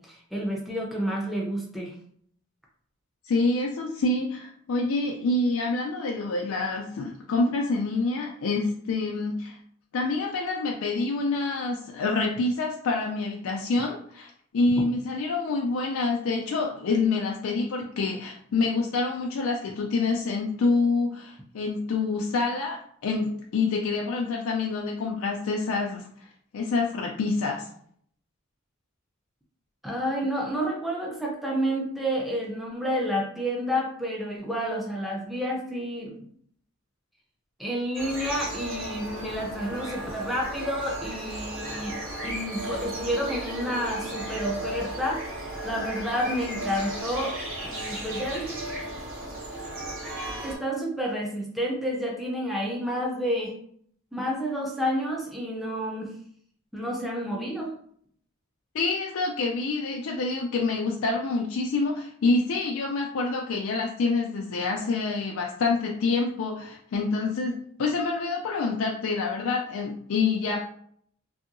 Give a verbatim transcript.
el vestido que más le guste. Sí, eso sí. Oye, y hablando de lo de las compras en línea, este, también apenas me pedí unas repisas para mi habitación y me salieron muy buenas. De hecho, eh, me las pedí porque me gustaron mucho las que tú tienes en tu en tu sala en- y te quería preguntar también dónde compraste esas esas repisas. Ay, no, no recuerdo exactamente el nombre de la tienda, pero igual, o sea, las vi así en línea y me las trajeron súper rápido y, y fu- estuvieron en una súper oferta. La verdad me encantó y pues ya vi que están súper resistentes, ya tienen ahí más de, más de dos años y no, no se han movido. Sí, es lo que vi, de hecho te digo que me gustaron muchísimo y sí, yo me acuerdo que ya las tienes desde hace bastante tiempo, entonces pues se me olvidó preguntarte la verdad en- y ya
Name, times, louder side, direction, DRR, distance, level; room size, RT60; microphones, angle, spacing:
voice 1, 0.1-1.9 29.8-36.1 37.6-42.0 42.2-45.3 45.6-47.3 47.7-48.6 50.4-53.6 54.1-56.1 56.7-57.7, equal, ahead, -3 dB, 0.4 m, -30 dB
voice 2, 3.2-9.6 9.9-26.1 26.5-27.7 58.7-70.6, left 3 dB, 90° left, 0 dB, 0.4 m, -27 dB
sound 1, 37.9-50.6, right 1 dB, 80° right, 1.1 m, -35 dB
2.7 x 2.6 x 2.5 m, 0.63 s
head